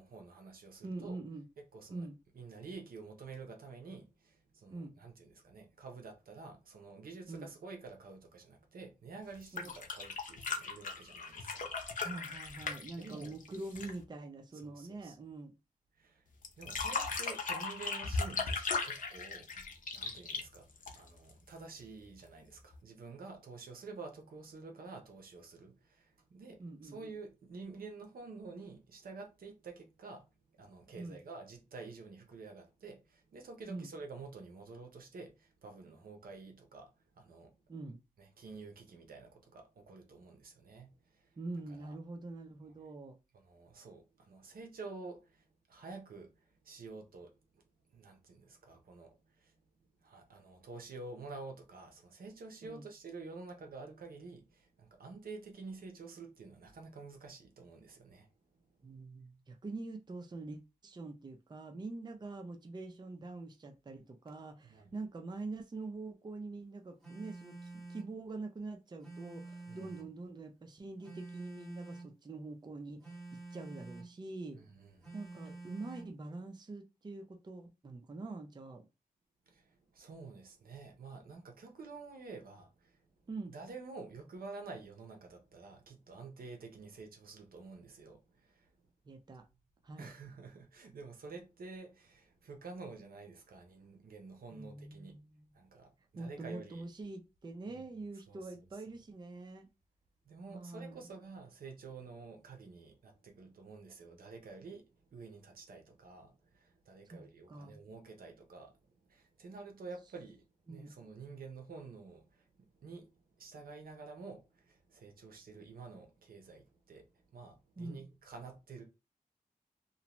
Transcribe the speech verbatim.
方の話をすると、うんうんうん、結構その、うん、みんな利益を求めるがためにその、うん、なんていうんですかね、株だったらその技術がすごいから買うとかじゃなくて、値上がりしてるから買うっていう人がいるわけじゃないですか。はいはいはい、なんか目論みみたいなそのね、そうそうそう、うん、でもそれって人間の心理として結構なんていうんですか、あの正しいじゃないですか。自分が投資をすれば得をするから投資をする。で、うんうん、そういう人間の本能に従っていった結果、あの経済が実態以上に膨れ上がって、うん、で時々それが元に戻ろうとしてバブルの崩壊とかあの、うんね、金融危機みたいなことが起こると思うんですよね。うん、だからなるほどなるほど。あのそうあの成長を早くしようとなんていうんですか、このあの投資をもらおうとかその成長しようとしている世の中がある限り、うん、なんか安定的に成長するっていうのはなかなか難しいと思うんですよね。うん、逆に言うとそのリセッションっていうか、みんながモチベーションダウンしちゃったりとか、うん、なんかマイナスの方向にみんなが、ね、その希望がなくなっちゃうと、どんどんどんどんやっぱ心理的にみんながそっちの方向に行っちゃうだろうし、うん、なんかうまいバランスっていうことなのかな。じゃあそうですね、まあなんか極論を言えば、うん、誰も欲張らない世の中だったらきっと安定的に成長すると思うんですよ。言えた、はい、でもそれって不可能じゃないですか、人間の本能的に。なんか誰かよりもっともっと欲しいってね、うん、言う人はいっぱいいるしね。でもそれこそが成長の鍵になってくると思うんですよ。誰かより上に立ちたいとか、誰かよりお金を儲けたいとかってなると、やっぱりね、うん、その人間の本能に従いながらも成長している今の経済ってまあ理にかなってる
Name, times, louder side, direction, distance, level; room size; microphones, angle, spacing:
voice 1, 0.0-1.2 1.6-11.8 13.0-13.3 13.8-13.9 14.5-15.2 15.9-16.2 16.6-37.6 38.2-41.4 41.7-42.0 43.3-49.6 50.0-58.8 64.6-64.9 69.7-69.9 74.5-75.0 79.5-83.1 83.5-88.7 90.0-95.2 95.5-96.9 97.7-97.8 98.3-98.8 100.2-118.8, right 4 dB, 75° right, 0.7 m, -50 dB
voice 2, 0.8-1.4 1.9-2.2 4.7-4.9 7.3-7.5 9.5-9.7 12.0-15.5 26.6-27.0 30.9-31.2 33.7-33.9 37.7-38.0 41.4-43.2 52.6-52.8 58.8-74.6 75.1-78.9 83.3-83.5 89.1-89.4 89.8-90.1 94.5-95.5 96.2-99.7 100.5-101.0 107.1-107.8 110.7-110.9 117.8-118.0, right 3 dB, 30° right, 0.4 m, -45 dB
Water pooring, 9.3-14.0 16.4-21.3 22.7-22.8, left 4 dB, 60° left, 0.6 m, -38 dB
Telephone, 67.0-68.2 69.0-70.2 71.0-72.2 73.0-74.2 75.0-76.2, right 3 dB, ahead, 1.0 m, -48 dB
2.6 x 2.1 x 2.9 m
wide cardioid pair, 90°, 15 cm